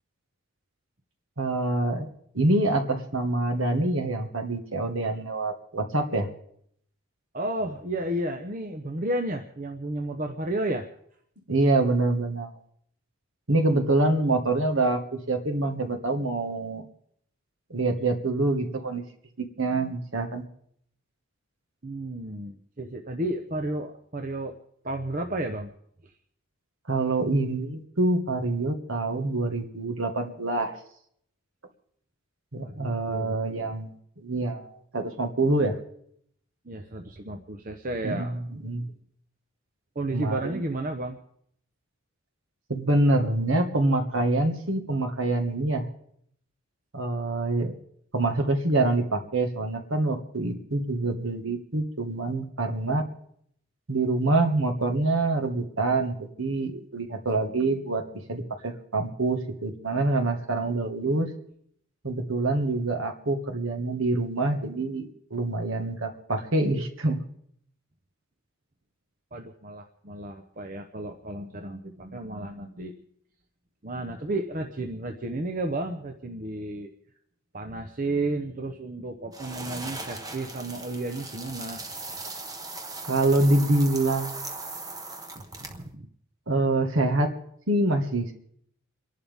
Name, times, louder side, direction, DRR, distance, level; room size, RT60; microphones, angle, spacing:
voice 1, 1.4-2.1 2.3-6.3 11.5-12.5 13.5-16.8 17.7-19.0 19.4-20.4 26.9-30.8 32.5-35.8 38.0-38.3 38.6-38.9 40.1-40.6 42.7-45.9 46.9-47.7 48.1-53.0 53.9-61.3 62.0-67.2 83.1-84.4 86.5-87.3 87.7-88.3, right 2 dB, 60° right, 6 dB, 1.7 m, -26 dB
voice 2, 7.3-10.9 21.8-24.6 24.8-25.7 26.0-26.1 32.6-33.4 36.6-38.9 39.9-41.2 69.3-72.9 73.8-76.9 77.5-81.8 85.3-86.1, right 1 dB, 35° right, 4 dB, 0.9 m, -32 dB
sound 1, 79.3-85.9, right 3 dB, 15° right, 1.1 m, -38 dB
29.5 x 11.5 x 3.6 m, 0.69 s
head